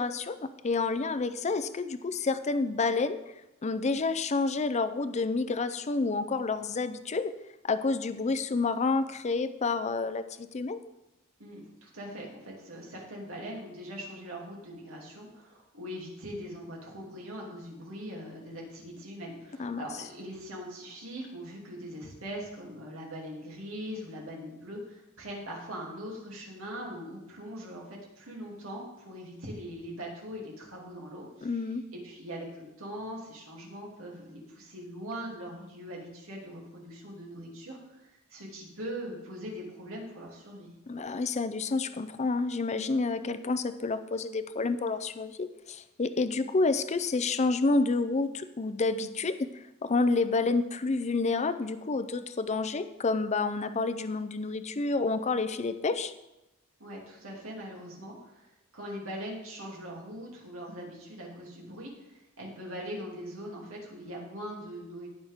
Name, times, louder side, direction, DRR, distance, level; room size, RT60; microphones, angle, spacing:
voice 1, 0.0-3.2 3.6-7.3 7.6-10.8 19.6-19.8 31.4-31.8 40.9-49.5 49.8-56.1, left 3 dB, 35° left, 11 dB, 0.5 m, -29 dB
voice 2, 11.4-40.7 56.8-65.1, equal, 80° right, -2 dB, 2.9 m, -41 dB
17.5 x 6.0 x 3.6 m, 0.95 s
head